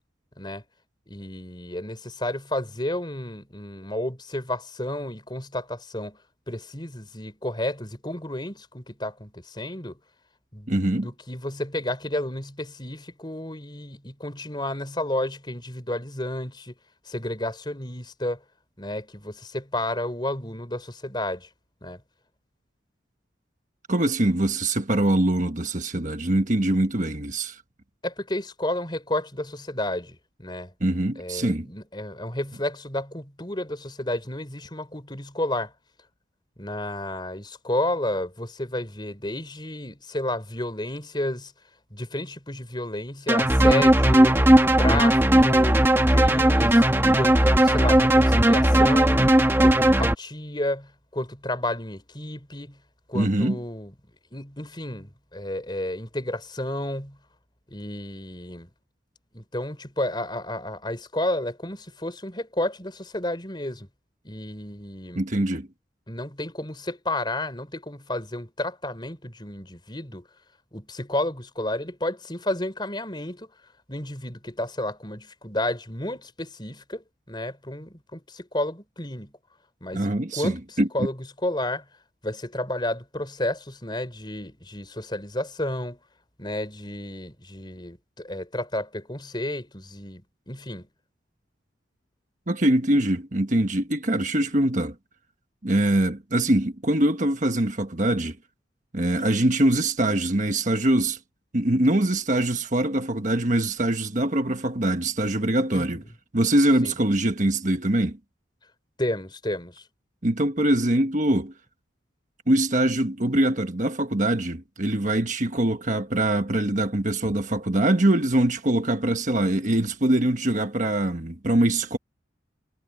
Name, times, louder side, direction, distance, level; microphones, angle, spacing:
voice 1, 1.1-6.2 6.5-10.0 10.5-10.7 11.0-16.7 17.1-18.4 18.8-21.5 21.8-22.0 28.0-35.7 36.6-41.5 41.9-44.5 44.8-45.8 46.1-46.8 47.1-49.3 49.6-52.8 53.1-53.9 54.3-57.2 57.7-58.7 59.3-63.9 64.2-65.2 66.1-70.3 70.7-73.5 73.9-79.3 79.8-81.9 82.2-86.0 86.4-90.9 105.7-105.9 106.8-107.0 109.0-109.8, left 1 dB, 25° left, 4.1 m, -31 dB
voice 2, 10.7-11.1 23.9-27.6 30.8-31.7 53.1-53.6 65.1-65.7 79.9-81.1 92.5-94.9 95.6-98.4 98.9-101.2 101.5-106.0 106.3-108.2 110.2-111.5 112.5-122.0, right 1 dB, 40° right, 1.4 m, -23 dB
sound 1, 43.3-50.2, right 1 dB, 10° right, 1.6 m, -17 dB
head